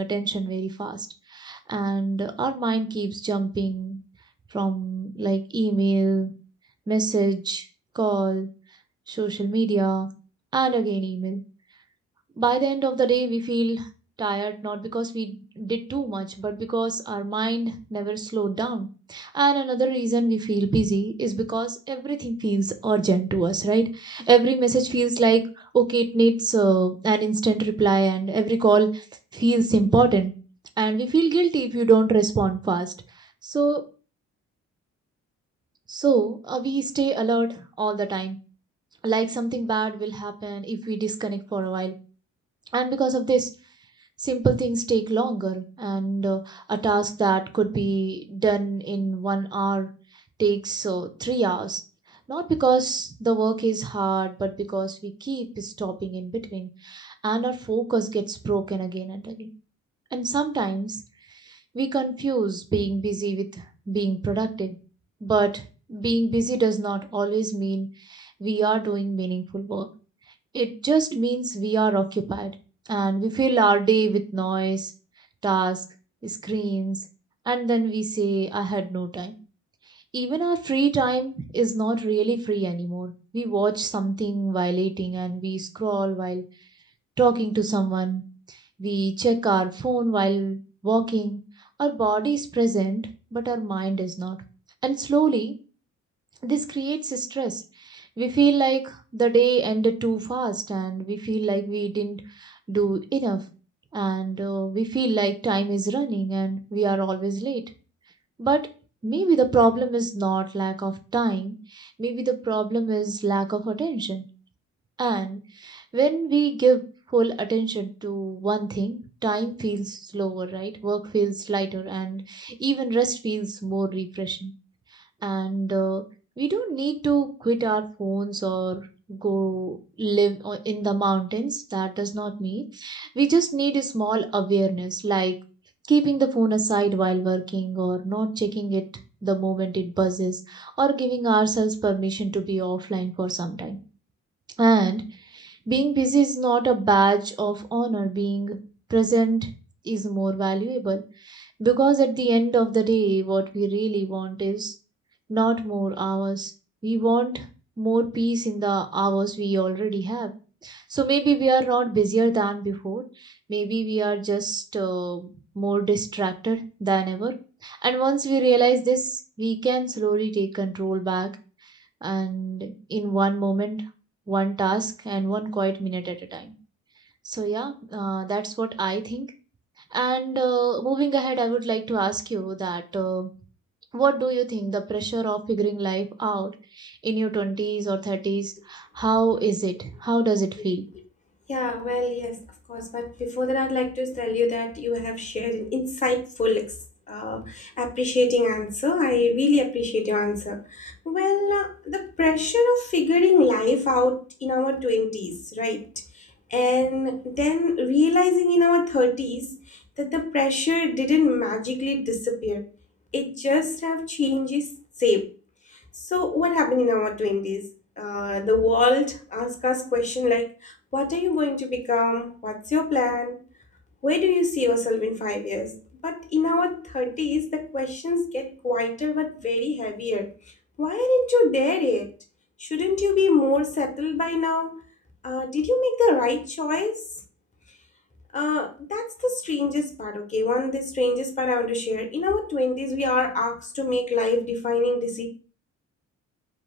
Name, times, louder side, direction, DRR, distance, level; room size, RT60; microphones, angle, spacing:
voice 1, 0.0-4.0 4.5-6.3 6.9-7.7 8.0-8.5 9.1-10.1 10.5-11.4 12.4-13.9 14.2-29.0 29.3-30.3 30.8-32.9 33.4-33.8 35.9-38.4 39.0-41.9 42.7-43.5 44.2-49.9 50.4-51.8 52.3-59.5 60.1-61.0 61.5-64.8 65.2-65.6 65.9-69.9 70.5-72.5 72.9-74.9 75.4-75.8 76.2-77.0 77.5-79.3 80.1-86.4 87.2-88.2 88.5-91.4 91.8-93.0 93.3-94.4 94.8-95.5 96.4-103.4 103.9-107.6 108.4-108.6 109.0-114.3 115.0-116.8 117.1-124.5 125.2-126.0 126.4-135.3 135.9-138.8 139.2-143.8 144.6-145.0 145.3-148.6 148.9-149.5 149.8-154.7 155.3-156.5 156.8-157.5 157.8-160.3 160.6-167.3 167.6-171.3 172.0-173.8 174.3-176.5 177.2-179.3 179.9-183.3 183.9-190.8, right 4 dB, 15° right, 10 dB, 0.3 m, -24 dB
voice 2, 191.5-192.4 192.7-196.7 197.1-205.9 206.2-212.6 213.1-214.7 215.0-215.3 215.7-217.7 218.0-223.4 224.0-225.7 226.0-230.3 230.8-232.1 232.6-234.8 235.2-237.0 238.3-245.3, left 3 dB, 25° left, 4 dB, 0.7 m, -24 dB
2.4 x 2.3 x 3.0 m, 0.35 s
cardioid pair, 90°, 30 cm